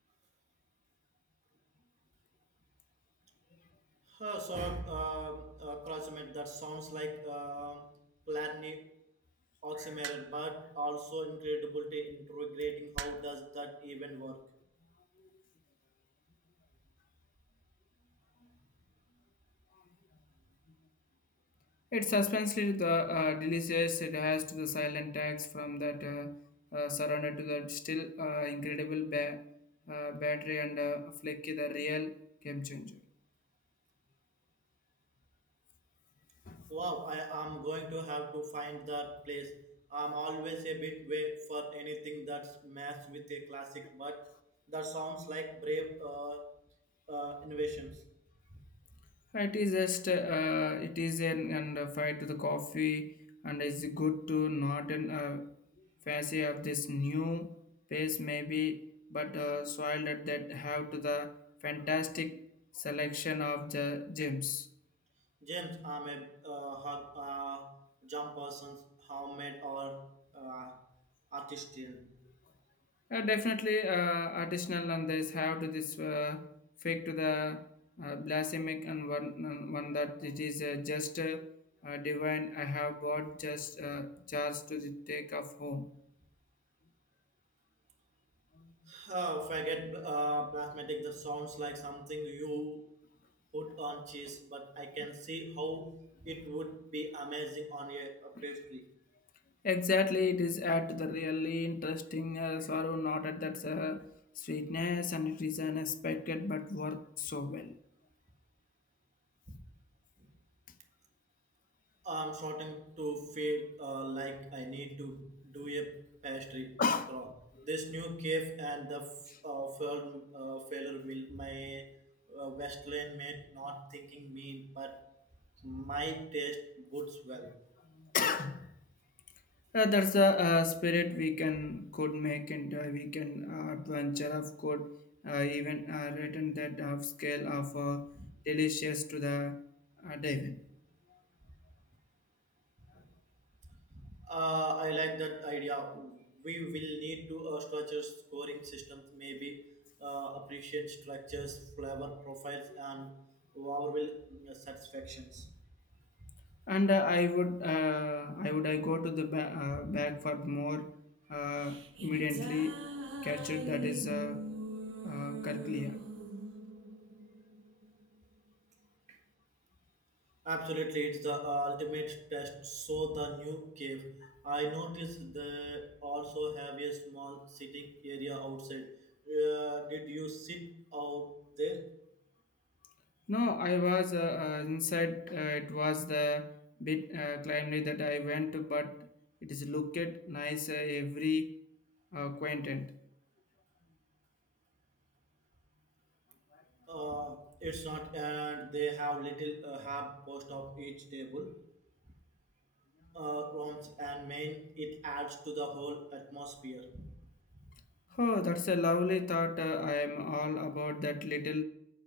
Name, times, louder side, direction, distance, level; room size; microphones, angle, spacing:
voice 1, 4.1-7.9 8.3-8.8 9.6-14.4 36.7-39.6 39.9-44.3 44.7-46.5 47.1-48.0 48.5-48.6 65.4-70.8 71.3-72.1 88.9-92.9 93.5-96.0 96.2-98.9 110.2-110.3 112.0-116.8 117.1-117.3 117.6-121.9 122.3-125.1 125.6-127.6 142.9-143.1 143.9-149.6 150.0-153.2 153.5-155.5 169.1-169.2 170.4-178.9 179.2-181.9 196.9-201.6 203.1-207.0, right 2 dB, 40° right, 1.6 m, -39 dB
sound 1, 10.0-10.5 11.8-12.0 12.9-13.4 14.4-14.7, right 8 dB, 70° right, 0.4 m, -44 dB
voice 2, 21.9-26.4 26.7-29.4 29.9-32.1 32.4-33.0 36.5-36.7 49.3-53.1 53.4-55.5 56.1-57.5 57.9-61.3 61.6-62.4 62.7-64.7 73.1-76.5 76.8-77.7 78.0-81.5 81.8-85.9 88.6-88.7 99.6-104.1 104.4-107.8 116.8-117.1 128.0-128.7 129.7-134.9 135.2-138.1 138.5-139.6 140.0-140.6 156.7-160.9 161.3-162.8 163.2-164.4 165.0-166.0 183.3-186.5 186.8-189.0 189.4-191.6 192.1-192.9 208.1-211.6, left 3 dB, 45° left, 0.6 m, -33 dB
sound 2, 161.3-167.9, right 1 dB, 90° right, 1.3 m, -42 dB
8.6 x 7.8 x 5.8 m
head